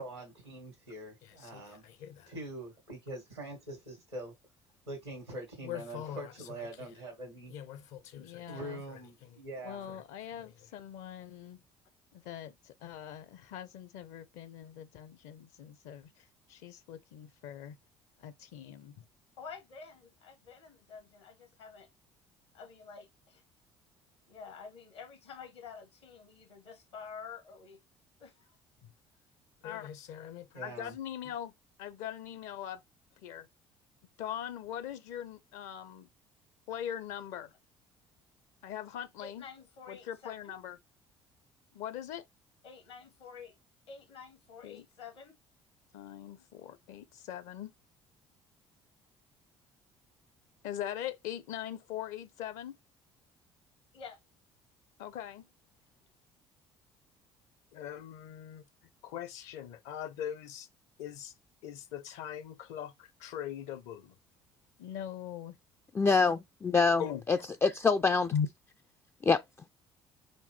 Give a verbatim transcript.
on teams here yeah, um, I hear that. too, because Francis is still looking for a team, we're and full, unfortunately so I, I don't have any yeah, we're full too, so yeah. room. Yeah. Well, I have anything. someone that uh, hasn't ever been in the dungeons, and so she's looking for a team. Oh, I've been, I've been in the dungeon. I just haven't. I mean, like, yeah. I mean, every time I get out of team, we either disbar or we. Right, Sarah, make I've got an email. I've got an email up here. Dawn, what is your um, player number? I have Huntley. What's your player number? What is it? Eight nine four eight eight nine four eight seven. Nine four eight seven. Is that it? Eight nine four eight seven. Yeah. Okay. Um. Question: Are those is is the time clock tradable? No. No, no. Oh. It's it's soulbound. Yep.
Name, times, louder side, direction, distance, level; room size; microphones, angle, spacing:
voice 1, 0.0-1.8 2.3-4.3 4.9-7.5 8.4-10.0 30.5-30.9, right 1 dB, 90° right, 1.4 m, -44 dB
voice 2, 1.2-2.3 5.3-6.9 7.5-11.6 12.1-16.1 16.5-17.8 18.2-18.9 29.6-31.5 31.8-32.8 33.2-33.5 34.2-36.1 36.7-37.5 38.6-39.5 39.9-40.8 41.7-42.2 44.6-44.8 45.9-47.7 50.6-52.8 55.0-55.5 57.7-58.6 59.0-60.7 61.0-61.3 61.6-64.2 64.8-65.5 67.0-67.2 68.3-68.5, left 9 dB, 60° left, 0.7 m, -41 dB
voice 3, 19.4-21.9 22.5-23.4 24.3-27.8 28.2-28.6 39.2-40.5 42.6-43.6 43.9-45.4 53.9-54.2, left 6 dB, 80° left, 1.7 m, -49 dB
voice 4, 66.0-67.0 67.3-68.3 69.2-69.4, left 4 dB, 15° left, 0.3 m, -25 dB
4.4 x 2.8 x 3.2 m
figure-of-eight pair, 55°, 14 cm